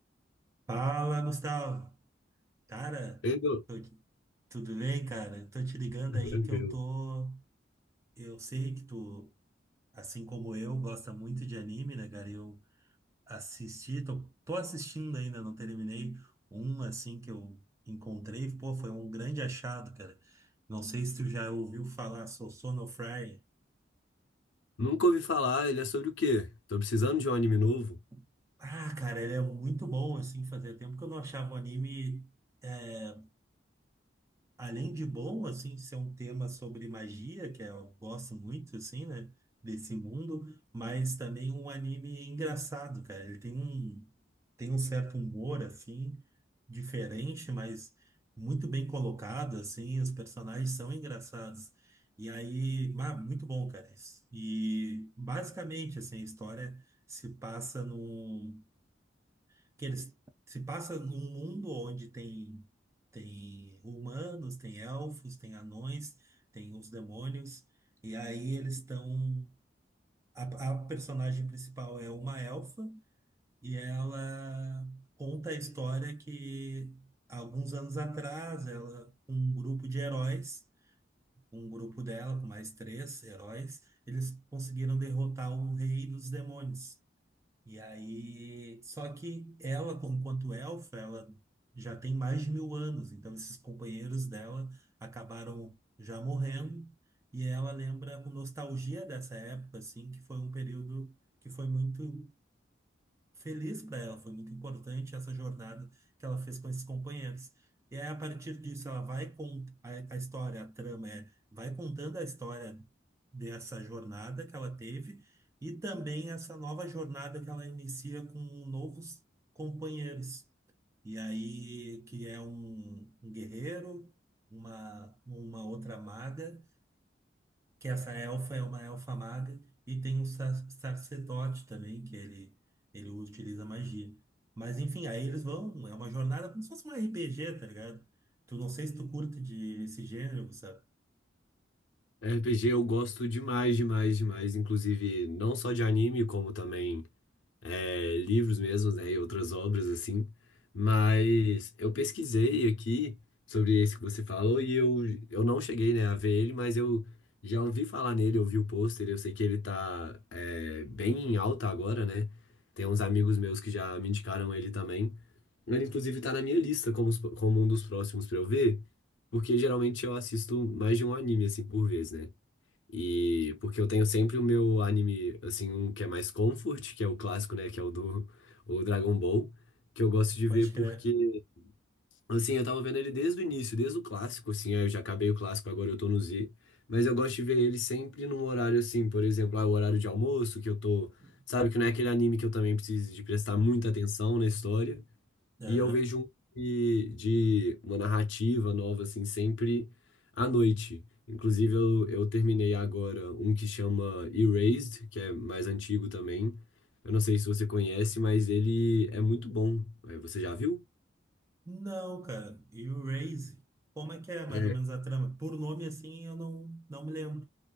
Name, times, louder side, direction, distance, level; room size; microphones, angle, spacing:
voice 1, 0.7-2.0 2.7-3.2 3.7-3.9 4.5-7.4 8.2-9.3 9.9-12.6 13.3-17.6 17.9-23.4 28.1-28.2 28.6-32.3 32.6-33.3 34.6-39.3 39.6-44.1 44.6-46.2 46.7-58.6 59.8-60.1 60.5-62.7 63.1-67.6 68.0-69.5 70.3-73.0 73.6-80.6 81.5-86.9 87.7-91.4 91.7-97.0 97.3-101.2 101.4-102.3 103.4-107.5 107.9-112.9 113.3-119.2 119.6-120.4 121.0-124.1 124.5-126.7 127.8-132.5 132.9-134.2 134.6-138.1 138.5-140.8 180.5-181.0 191.2-191.3 195.6-196.0 211.7-213.6 214.0-217.4, right 3 dB, 15° right, 0.3 m, -38 dB
voice 2, 3.2-3.6 6.1-6.7 24.8-28.0 142.2-147.1 147.6-150.3 150.7-153.2 153.5-157.1 157.4-162.3 162.8-165.2 165.7-168.8 169.3-172.3 172.9-179.5 180.0-181.6 182.3-186.5 186.9-191.1 191.5-195.0 195.7-196.3 196.6-199.9 200.4-201.0 201.3-206.6 207.0-210.8 214.5-214.8, left 2 dB, 90° left, 0.6 m, -29 dB
2.5 x 2.4 x 2.2 m
head